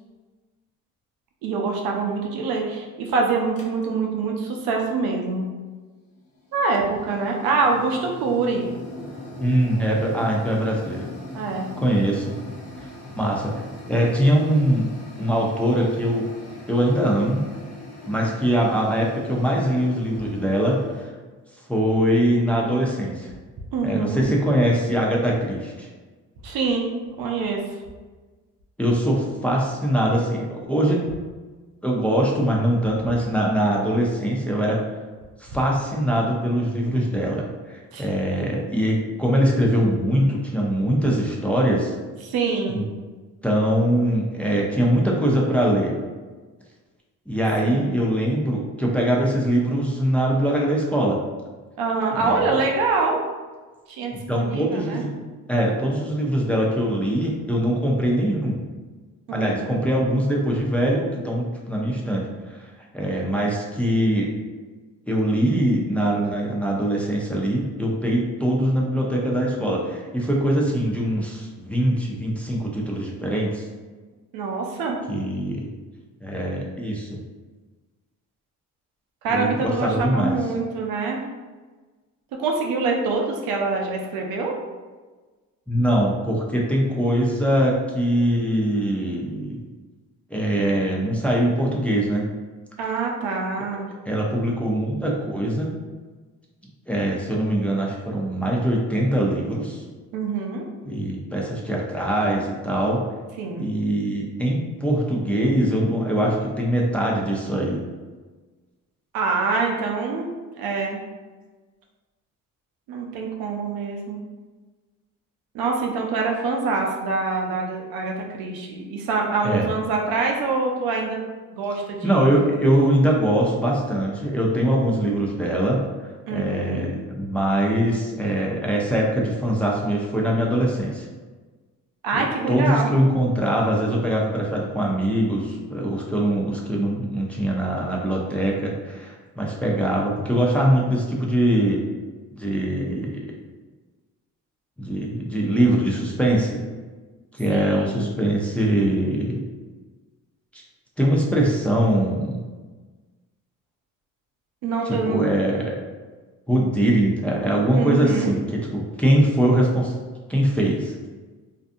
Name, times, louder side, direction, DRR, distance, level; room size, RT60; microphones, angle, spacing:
voice 1, 1.4-5.5 6.5-8.7 11.3-11.7 23.7-24.3 26.4-26.9 27.2-27.6 37.9-38.1 42.2-42.8 47.6-47.9 51.8-53.2 53.9-55.0 59.3-59.8 74.3-75.0 79.2-81.2 82.4-84.6 92.8-93.9 100.1-100.7 103.4-103.7 109.1-111.0 112.9-114.2 115.5-121.2 121.5-122.3 126.3-126.8 132.0-132.9 147.5-148.0 154.6-155.2 157.7-158.3, right 4 dB, 80° right, 0 dB, 0.6 m, -25 dB
sound 1, 3.6-3.8 6.2-21.0, left 2 dB, 45° left, 0.8 m, -40 dB
voice 2, 9.4-11.0 11.8-12.3 13.2-14.9 15.2-16.3 16.7-17.4 18.1-21.1 21.7-23.3 23.8-25.9 28.8-31.1 31.8-34.8 35.4-41.9 42.7-42.8 43.4-46.0 47.3-51.2 52.1-52.5 54.1-55.2 55.5-58.6 59.3-62.6 62.9-64.3 65.1-73.6 75.1-75.7 76.2-77.2 79.3-80.4 85.7-89.6 90.3-92.3 94.1-95.7 96.9-99.8 100.8-103.0 103.6-107.8 119.4-119.7 122.0-125.8 126.3-131.1 132.1-141.8 142.4-143.3 144.8-146.6 147.3-149.4 150.5-150.6 151.0-152.4 154.9-155.8 156.5-159.9 160.3-160.9, right 1 dB, 5° left, -3 dB, 0.5 m, -22 dB
2.6 x 2.3 x 2.5 m, 1.3 s
cardioid pair, 75°, 35 cm